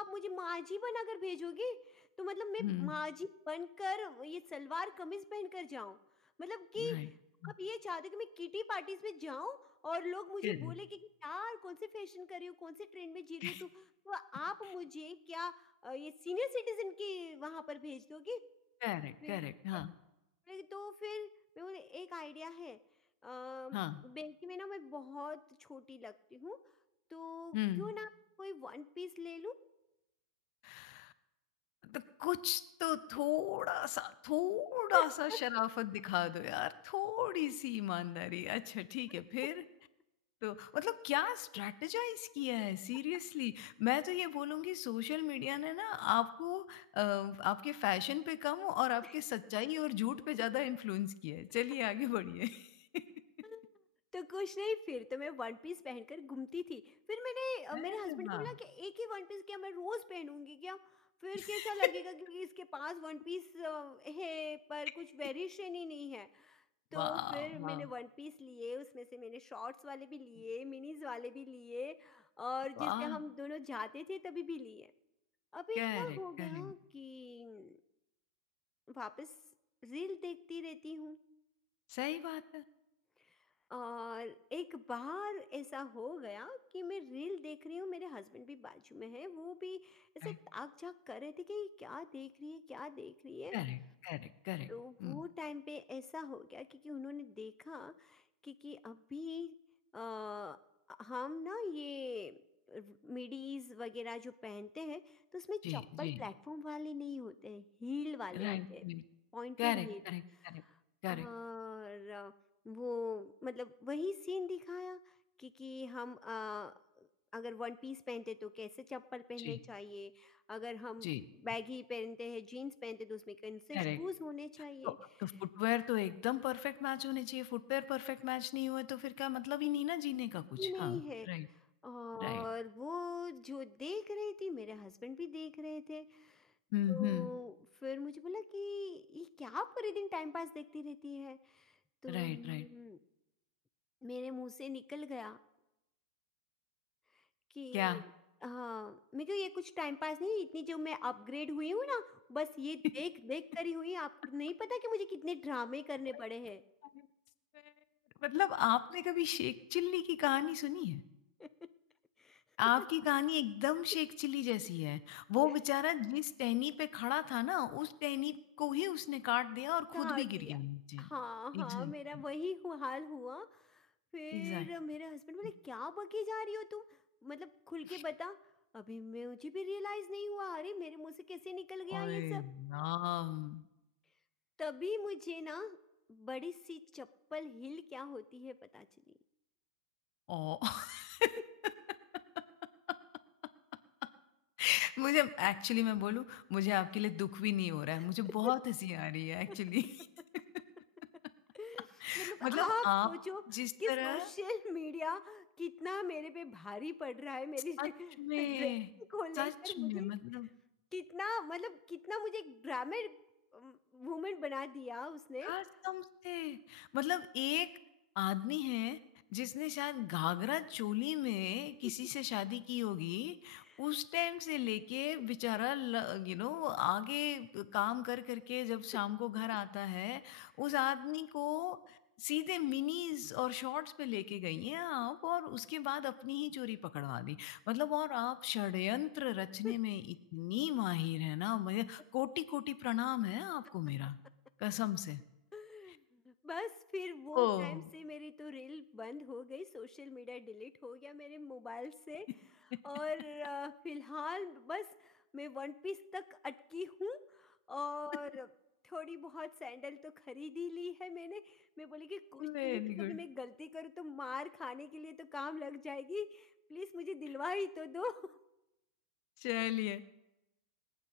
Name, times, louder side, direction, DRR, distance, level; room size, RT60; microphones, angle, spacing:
voice 1, 0.0-6.0 6.4-7.1 7.4-9.6 9.8-18.4 19.2-19.5 20.5-21.3 21.6-22.8 23.2-26.6 27.1-28.1 28.4-29.5 34.9-35.0 49.0-49.1 53.4-53.7 54.1-60.8 61.2-66.6 66.9-74.9 75.5-77.8 78.9-79.3 79.8-81.2 83.7-93.5 94.7-99.6 99.9-100.6 101.0-102.4 102.7-108.8 109.3-110.0 110.7-110.8 111.1-112.3 112.6-115.0 115.4-116.7 117.3-121.1 121.3-125.0 130.6-131.3 131.8-136.5 136.9-137.5 137.8-141.7 142.0-143.0 144.0-145.4 147.5-148.0 148.4-156.6 161.4-161.5 162.2-162.4 169.9-170.6 171.0-173.9 174.1-176.8 177.2-178.4 178.7-182.4 184.6-185.8 186.1-188.9 198.0-198.1 198.4-198.5 199.5-199.6 201.5-201.8 202.1-203.4 203.8-208.7 209.1-210.1 210.9-213.1 213.5-215.5 223.6-223.8 239.6-239.7 245.5-252.3 252.8-258.5 258.8-268.4, left 4 dB, 15° left, 10 dB, 0.6 m, -43 dB
voice 2, 2.6-2.9 6.8-7.1 7.4-7.5 10.4-10.7 13.4-13.6 18.8-20.0 23.7-24.0 27.5-27.9 30.6-31.1 31.8-39.6 40.4-53.0 57.7-58.6 61.3-61.9 66.9-67.9 72.8-73.2 75.8-76.7 81.9-82.6 90.2-90.4 93.5-94.7 95.0-95.2 105.6-106.2 108.3-109.0 109.6-110.6 111.0-111.3 119.4-119.6 121.0-121.2 123.7-124.0 124.8-124.9 125.2-131.5 132.2-132.4 136.7-137.3 142.1-142.7 147.7-148.0 157.6-157.7 158.2-161.0 162.6-171.1 171.5-172.2 174.3-174.7 177.9-178.0 181.9-183.6 190.3-191.4 191.6-191.7 192.9-193.0 194.0-194.1 194.6-200.1 202.0-203.1 203.5-204.3 207.8-207.9 208.2-208.9 209.4-210.5 215.4-217.7 218.2-219.0 219.3-244.2 244.6-245.2 247.3-247.9 262.4-263.2 269.4-270.1, left 17 dB, 55° left, 15 dB, 0.7 m, -36 dB
26.0 x 8.7 x 4.2 m, 0.91 s
hypercardioid pair, 120°, 4 cm